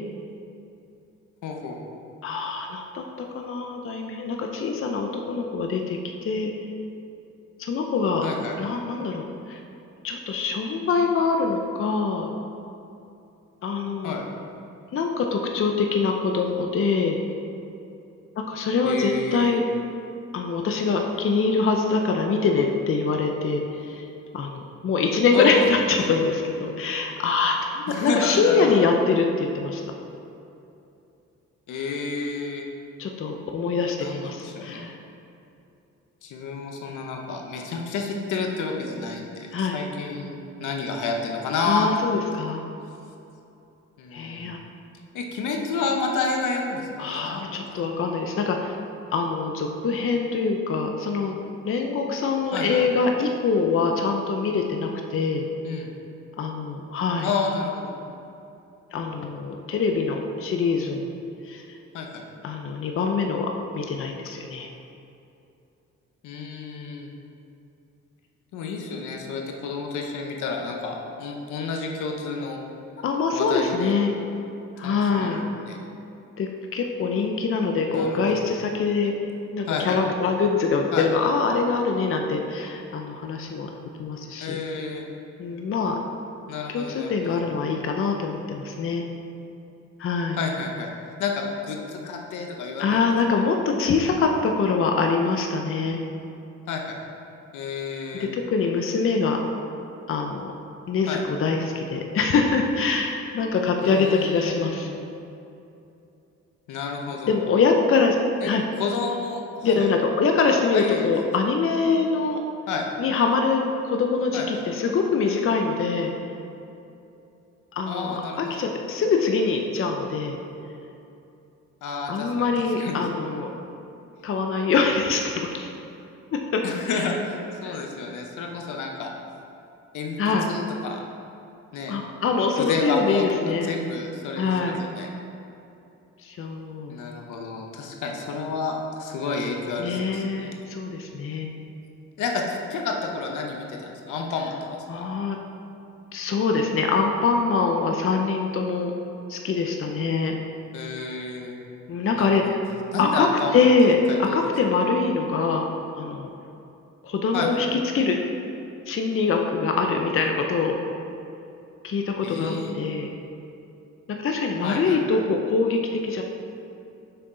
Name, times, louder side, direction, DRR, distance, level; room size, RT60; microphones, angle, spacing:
voice 1, 1.4-1.8 8.2-8.6 14.0-14.2 18.8-19.6 25.3-25.8 27.9-28.9 31.7-32.6 34.0-34.9 36.2-42.4 44.0-44.5 45.1-47.8 52.5-52.8 55.6-55.9 57.2-58.0 61.9-62.2 66.2-67.1 68.5-72.6 73.3-74.0 74.8-75.8 77.9-78.5 79.7-80.0 80.9-81.1 84.4-85.0 86.5-87.4 90.4-90.9 91.2-93.0 96.7-97.0 97.5-98.3 101.1-101.2 103.8-104.8 106.7-107.3 108.4-108.5 108.8-109.9 110.7-111.1 112.7-112.9 114.3-114.6 117.9-118.7 121.8-122.5 122.8-123.0 126.6-129.1 129.9-131.0 131.7-131.9 132.6-133.3 133.6-135.1 136.9-140.6 142.2-145.0 150.7-151.5 152.1-152.5 152.9-153.7 154.1-154.4 157.3-157.5 162.2-162.8 164.6-165.2, left 4 dB, 80° left, 2 dB, 0.9 m, -30 dB
voice 2, 2.2-3.0 3.3-6.5 7.6-8.3 8.6-9.6 10.0-12.3 13.6-14.2 14.9-17.2 18.4-19.6 20.3-24.1 24.3-29.8 33.0-34.9 39.5-39.8 41.7-42.6 44.1-44.6 47.0-48.7 49.1-51.3 51.6-55.5 56.4-57.3 58.9-61.1 61.4-61.8 62.4-64.7 73.0-74.1 74.8-75.4 76.4-79.1 79.5-83.7 84.0-84.6 85.4-86.0 86.7-89.1 90.0-90.4 92.8-96.0 98.3-99.4 100.1-100.5 100.9-104.9 107.3-108.2 108.4-108.6 109.6-112.4 113.0-116.1 117.7-120.4 122.1-123.5 124.2-125.7 126.5-127.1 127.6-127.8 130.2-130.5 131.9-133.7 134.4-134.8 136.2-137.0 139.8-141.5 144.9-145.4 146.1-148.9 149.3-150.4 151.9-152.6 153.0-153.3 153.5-155.7 155.9-156.3 157.0-158.2 158.9-160.7 161.8-163.2 164.2-165.8 166.0-166.2, left 4 dB, 45° left, 3 dB, 0.6 m, -24 dB
6.7 x 5.9 x 3.8 m, 2.7 s
cardioid pair, 90°, 30 cm